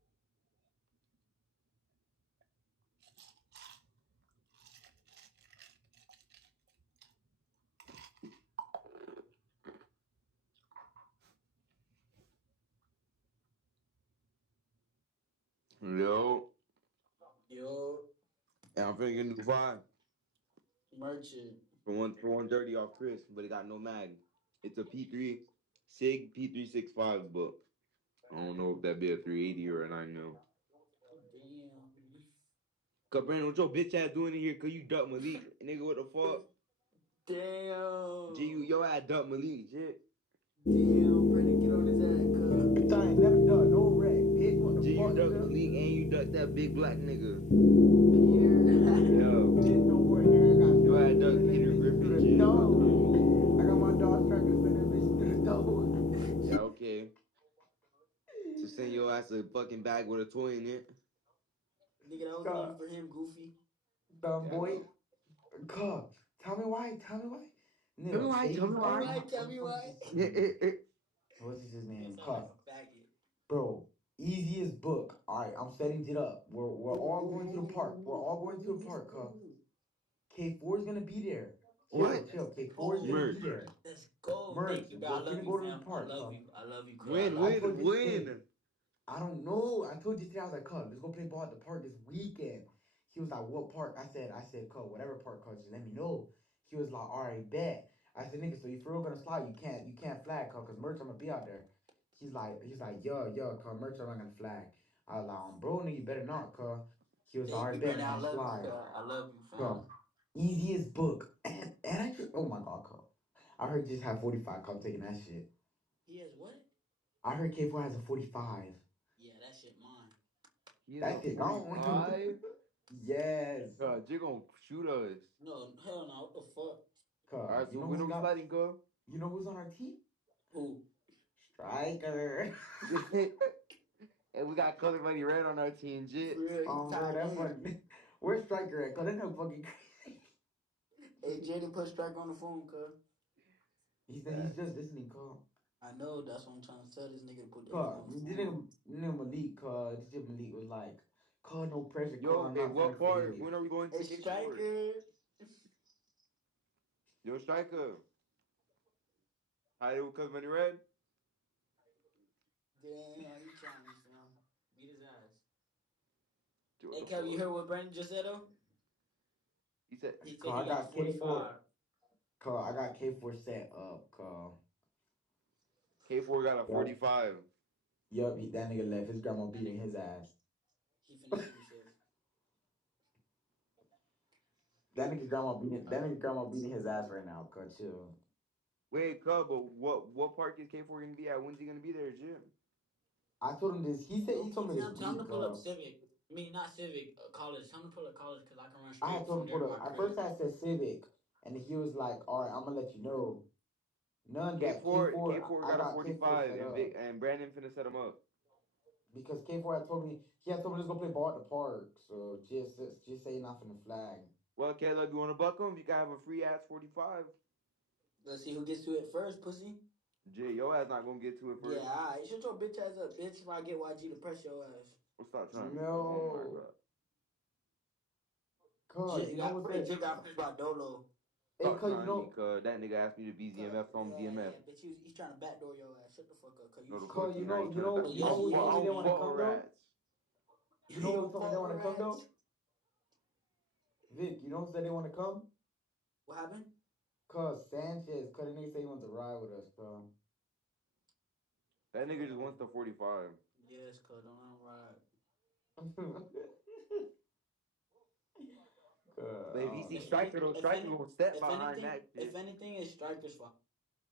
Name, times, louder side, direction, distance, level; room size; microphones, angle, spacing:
voice 1, 3.2-3.8 4.6-5.3 5.6-5.7 7.9-9.2 9.6-9.8 10.8-11.1 15.8-16.5 18.8-19.8 21.9-24.2 24.6-25.4 25.9-27.5 28.3-30.4 33.1-36.4 38.3-40.0 44.8-47.4 49.1-49.5 50.8-53.2 56.5-57.1 58.6-60.8 64.4-64.8 68.1-69.1 70.1-70.8 81.9-82.2 83.0-83.3 87.0-88.4 120.9-122.3 123.8-125.2 127.5-128.8 132.9-133.6 134.3-136.4 144.3-144.6 152.2-153.9 154.4-154.6 157.3-158.0 159.8-160.8 166.8-167.4 169.9-170.2 176.1-177.4 188.9-192.4 204.6-208.1 214.6-217.3 220.3-221.8 225.2-226.6 231.6-234.5 236.9-239.6 251.9-253.4 259.5-262.3, right 4 dB, 50° right, 0.7 m, -35 dB
voice 2, 17.2-18.0 20.9-21.6 24.9-25.0 28.2-28.4 29.6-29.7 30.3-30.4 30.7-32.2 35.2-35.4 36.2-36.4 37.3-38.7 40.6-42.7 48.2-49.1 56.1-56.5 62.0-63.5 68.7-70.1 71.3-71.5 72.0-72.4 72.7-73.1 76.9-79.5 81.9-82.3 82.8-87.7 107.5-109.8 116.1-116.6 119.2-120.1 125.4-126.8 130.5-130.8 134.5-134.6 136.3-137.5 141.0-142.9 145.8-148.6 153.9-155.0 155.4-155.5 162.8-164.3 164.8-165.3 166.9-168.5 170.2-171.6 176.0-176.1 179.5-180.1 181.1-181.8 185.0-185.1 185.9-186.4 194.3-195.9 196.3-200.1 218.2-219.8 221.6-224.9 229.1-231.0 233.6-237.1 237.4-237.6 238.0-239.1 240.8-242.0 244.1-244.2 246.3-246.7 252.1-252.6 253.6-255.0 258.6-258.9 259.3-259.4 259.9-260.9 261.3-261.9 262.2-263.5, equal, 20° right, 3.8 m, -43 dB
sound 1, 40.7-56.6, left 3 dB, 35° left, 0.5 m, -25 dB
voice 3, 42.9-45.4 48.2-48.5 48.9-49.3 49.6-52.9 53.1-56.0 58.3-59.0 62.4-62.7 64.2-64.8 65.5-67.5 68.0-69.2 70.2-70.5 71.4-72.5 73.5-73.8 74.2-79.3 80.3-81.5 81.9-83.6 84.5-86.3 87.4-88.3 89.1-92.6 93.1-96.2 96.7-97.8 98.1-101.6 102.1-104.7 105.1-106.8 107.3-108.7 109.6-109.8 110.3-113.0 113.4-115.4 117.2-118.8 121.0-122.0 122.4-122.5 122.9-124.0 127.3-128.2 129.1-129.9 131.4-133.1 136.7-140.3 144.1-145.4 147.7-150.9 151.4-153.4 163.3-164.0 170.2-171.5 172.4-174.5 176.7-176.8 178.1-180.3 181.3-181.8 184.9-188.1 193.4-195.6 199.0-201.0 201.5-203.3 204.3-206.9 209.1-210.2 210.4-214.2 225.5-226.5 228.9-229.8 231.6-232.3 237.1-239.6 240.9-242.2 244.1-245.4 247.3-250.0 255.8-257.0 258.4-258.6 259.2-260.1, left 1 dB, 10° left, 2.3 m, -39 dB
11.5 x 4.7 x 8.0 m
head